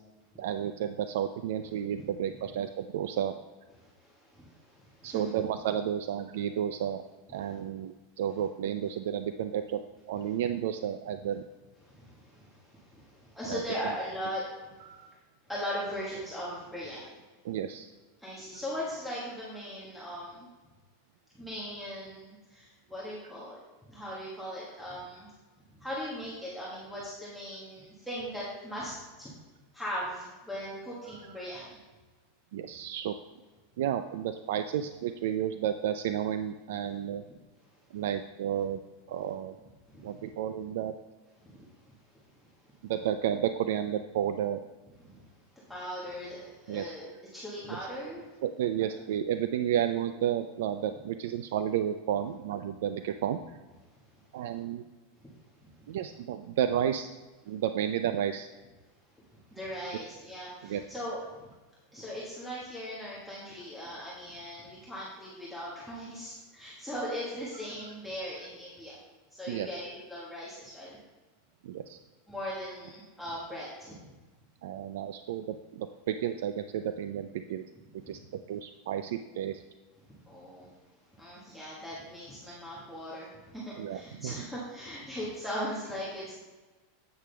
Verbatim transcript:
as we said, the South Indians we eat the breakfast as the dosa. So the masala dosa, ghee dosa, and so for plain dosa, there are different types of onion dosa as well. Oh, so there are a lot, a lot of versions of biryani. Yes. I see. So what's like the main, um, main, what do you call it? How do you call it? Um, how do you make it? I mean, what's the main thing that must have when cooking biryani? Yes. So yeah, the spices which we use, that the cinnamon and uh, like uh, uh, what we call it, that the the, the coriander powder. The powder, the, Yes. the, the chili Yes. powder. Uh, uh, Yes, we, everything we add was the, uh, the which is in solid form, not with the liquid form. And yes, the, the rice, the mainly the rice. The rice, yeah. Yes. So, so it's like here in our country. Uh, I mean, we can't live without rice. So it's the same there in India. So you Yes. guys love rice as well, Yes. more than uh, bread. And also the, the pickles, I can say that Indian pickles, which is the too spicy taste. Oh, mm, yeah, that makes my mouth water. Yeah. So it sounds like it's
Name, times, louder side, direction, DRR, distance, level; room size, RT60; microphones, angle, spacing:
voice 1, 0.4-3.4 5.0-7.0 7.3-9.8 10.1-11.4 13.5-13.6 14.8-15.1 16.5-16.6 17.4-17.9 31.1-31.5 32.5-33.2 33.8-37.2 37.9-38.8 39.1-39.5 40.0-40.9 42.9-44.6 46.7-47.0 47.7-47.9 48.4-53.4 54.3-54.8 55.9-57.1 57.5-58.5 60.6-60.8 67.8-67.9 69.5-69.7 71.6-72.0 74.6-77.6 78.1-79.6 82.5-82.6 83.8-84.3, right 10 dB, 70° right, 8 dB, 0.4 m, -32 dB
voice 2, 3.8-5.3 7.4-7.6 11.8-14.5 15.5-17.2 18.2-20.5 21.3-23.6 23.9-25.3 25.8-28.9 29.2-29.3 29.7-31.8 36.9-37.0 39.9-40.0 41.4-41.6 45.0-45.2 45.7-48.3 55.2-55.3 55.8-55.9 59.5-61.5 61.9-69.0 69.3-71.0 72.3-73.9 78.1-78.2 80.3-80.7 81.2-86.4, equal, ahead, -8 dB, 1.4 m, -39 dB
8.5 x 6.1 x 3.3 m, 1.2 s
supercardioid pair, 160°, 0 cm